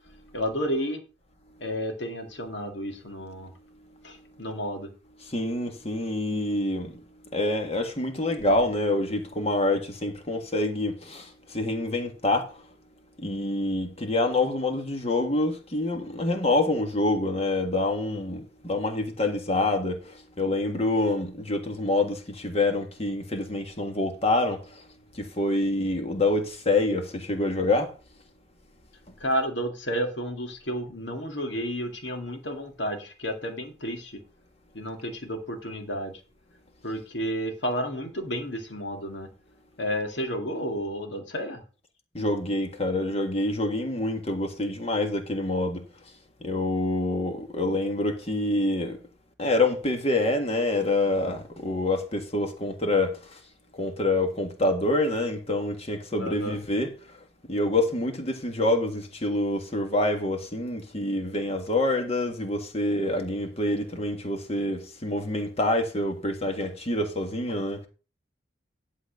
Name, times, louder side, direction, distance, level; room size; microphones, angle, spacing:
voice 1, 0.3-1.0 1.6-3.5 4.0-4.9 29.2-34.2 34.7-36.2 36.8-39.3 39.8-41.6 56.2-56.6, equal, 65° left, 2.1 m, -31 dB
voice 2, 5.2-7.0 7.3-12.6 13.2-24.8 25.1-27.9 42.1-45.8 46.4-49.0 49.4-53.4 53.7-56.9 57.5-67.9, left 2 dB, 30° left, 1.6 m, -26 dB
11.0 x 4.1 x 6.6 m
head